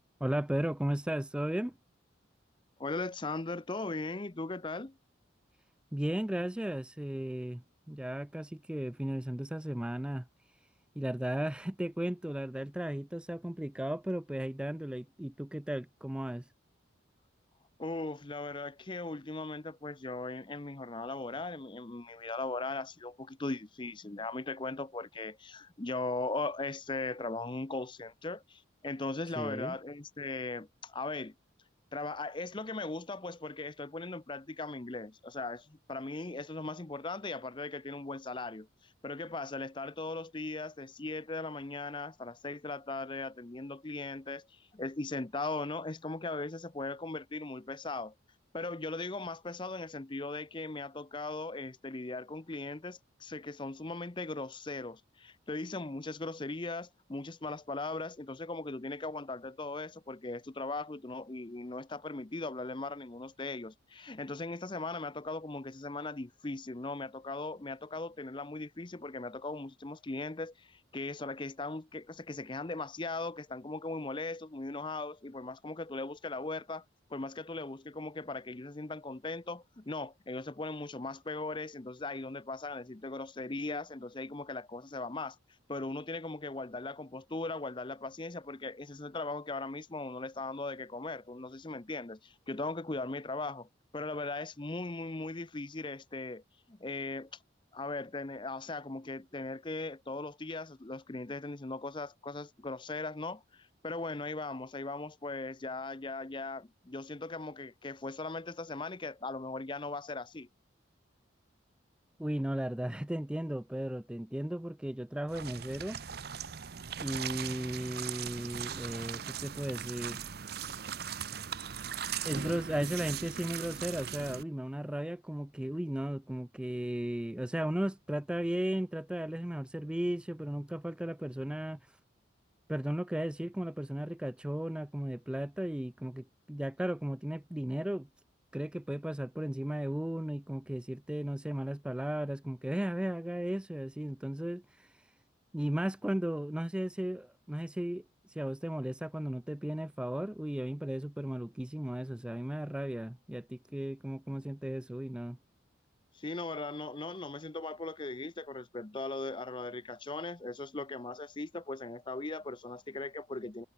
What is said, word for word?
Hola Pedro, ¿cómo estás? ¿Todo bien? Hola Alexander, ¿todo bien? ¿Y tú qué tal? Bien, gracias. Eh, ya casi que finalizando esta semana. Y la verdad, te cuento, la verdad el trabajito está complicado, pero pues ahí dándole. ¿Y, y tú qué tal? ¿Cómo vas? Uf, la verdad que últimamente pues yo en, en mi jornada laboral, en, mi en mi vida laboral ha sido un poquito difícil. Déjame te cuento porque yo oh, este, trabajo en un call center. Entonces la Sí, verdad, este, a ver, traba- es lo que me gusta pues porque estoy poniendo en práctica mi inglés. O sea, es- para mí eso es lo más importante y aparte de que tiene un buen salario. Pero ¿qué pasa? El estar todos los días de siete de la mañana hasta las seis de la tarde atendiendo clientes es- y sentado, ¿no? Es como que a veces se puede convertir muy pesado. Pero yo lo digo más pesado en el sentido de que me ha tocado este, lidiar con clientes sé que son sumamente groseros. Te dicen muchas groserías, muchas malas palabras, entonces como que tú tienes que aguantarte todo eso porque es tu trabajo y, tú no, y, y no está permitido hablarle mal a ninguno de ellos. Entonces en esta semana me ha tocado como que esa semana difícil, ¿no? Me ha tocado, me ha tocado tenerla muy difícil porque me ha tocado muchísimos clientes que son que están, que, o sea, que se quejan demasiado, que están como que muy molestos, muy enojados, y por más como que tú le busques la huerta, por más que tú le busques como que para que ellos se sientan contentos, no, ellos se ponen mucho más peores, entonces ahí donde pasan a decirte groserías, entonces ahí como que la cosa se va más, pero uno tiene como que guardar la compostura, guardar la paciencia, porque ese es el trabajo que ahora mismo uno le está dando de qué comer, tú no sé si me entiendes, yo tengo que cuidar mi trabajo, pero la verdad es muy, muy, muy difícil este... Eh, a ver, tener, o sea, como que tener que todos los días los clientes estén diciendo cosas, cosas groseras, ¿no? Pero bueno, ahí vamos, ahí vamos, pues ya, ya, ya, yo siento que como que, que fue solamente esta semana y que a lo mejor ya no va a ser así. uy, no, la verdad te entiendo, Pedro, te entiendo porque yo trabajo de mesero y, eh, ¿qué te puedo decir? Es gros, a veces la gente sí es muy grosera, o sea, uy, me da una rabia como que, uy, no, como que, o sea, uno los trata bien, trata de darles el mejor servicio, pero nunca falta la persona, perdón lo que voy a decir, como la persona ricachona, como de plata, y como que, ya claro, como tiene dinero, cree que puede pasar por encima de uno y como que decirte, no sé, malas palabras, como que, vea, vea, haga eso, y así, entonces, y más cuando, no sé si, no sé si, si a vos te molesta cuando no te piden el favor. Uy, a mí me parece súper maluquísimo eso. O sea, a mí me da rabia. ¿Y a ti qué, cómo, cómo sientes eso? Uy, no. Sí, no, verdad, no, no, no me siento mal por lo que dijiste con respecto a lo de, a lo de ricachones. Eso es lo que más existe, pues, en esta vida, personas que creen que porque tienen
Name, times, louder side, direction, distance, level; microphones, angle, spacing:
voice 1, 0.2-1.8 5.9-10.7 11.0-16.5 29.4-29.8 112.2-116.0 117.0-120.2 122.2-132.0 132.7-138.1 138.5-145.1 145.5-155.4, right 1 dB, 5° right, 0.3 m, -35 dB
voice 2, 2.8-5.0 17.8-31.3 31.9-48.1 48.5-76.8 77.1-85.4 85.7-96.4 96.7-97.4 97.7-110.5 156.1-163.7, left 3 dB, 25° left, 0.6 m, -39 dB
sound 1, 115.3-124.4, right 8 dB, 55° right, 0.7 m, -39 dB
head